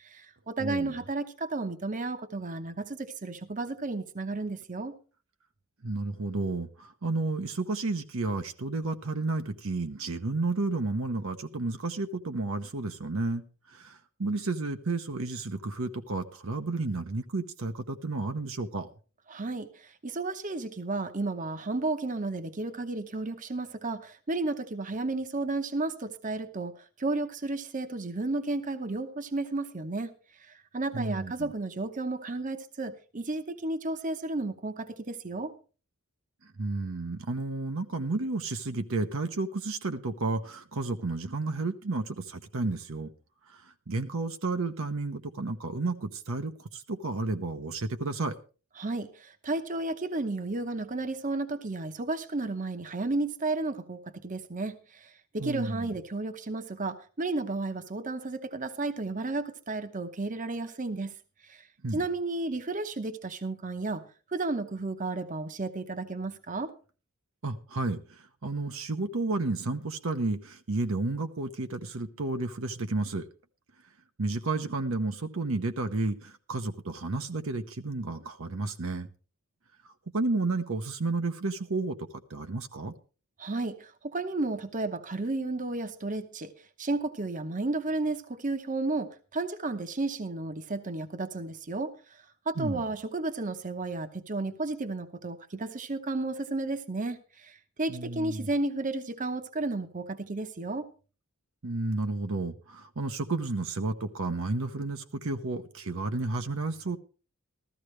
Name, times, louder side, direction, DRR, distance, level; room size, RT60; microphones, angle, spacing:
voice 1, 0.0-4.9 19.3-30.1 30.4-35.5 48.8-61.2 61.4-61.7 61.9-64.0 64.3-66.7 83.4-86.5 86.8-100.9, right 2 dB, 35° right, 9 dB, 0.9 m, -33 dB
voice 2, 0.6-0.9 5.8-18.9 30.9-31.5 36.6-43.1 43.5-48.3 55.4-55.9 61.8-62.0 67.4-73.2 74.2-79.1 80.1-82.9 92.6-92.8 97.9-98.5 101.6-107.0, right 3 dB, 65° right, 7 dB, 0.8 m, -32 dB
14.0 x 14.0 x 3.2 m, 0.36 s
head